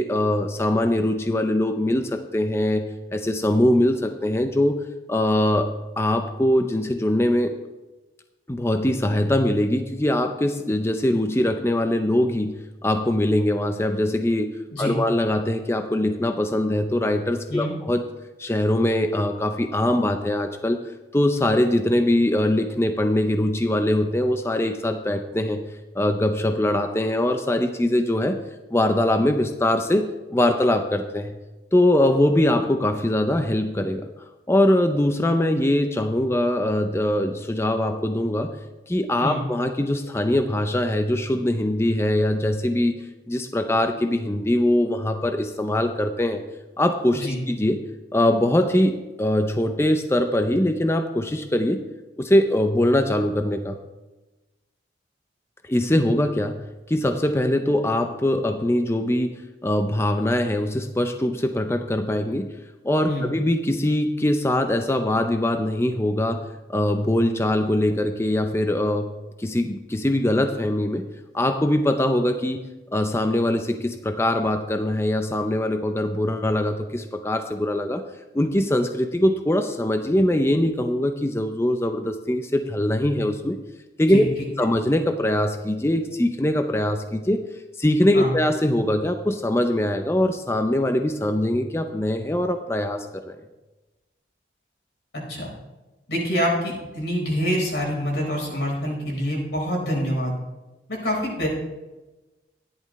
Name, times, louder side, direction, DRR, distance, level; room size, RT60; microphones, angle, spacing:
voice 1, 0.0-4.8 5.1-7.5 8.5-18.0 18.4-20.8 21.1-25.7 25.9-28.4 28.7-31.3 31.7-34.1 34.5-38.5 38.9-42.9 43.3-46.4 46.8-47.8 48.1-51.8 52.2-53.8 55.7-56.6 56.9-59.3 59.6-62.5 62.8-66.4 66.7-69.1 69.4-71.1 71.3-72.6 72.9-78.0 78.3-83.6 84.0-84.3 84.6-87.4 87.8-93.4, left 1 dB, 15° left, 6 dB, 0.6 m, -22 dB
voice 2, 84.1-84.5 88.1-88.3 95.1-95.5 96.1-100.3 100.9-101.5, equal, 75° left, -3 dB, 4.5 m, -26 dB
14.0 x 10.5 x 3.2 m, 1.1 s
head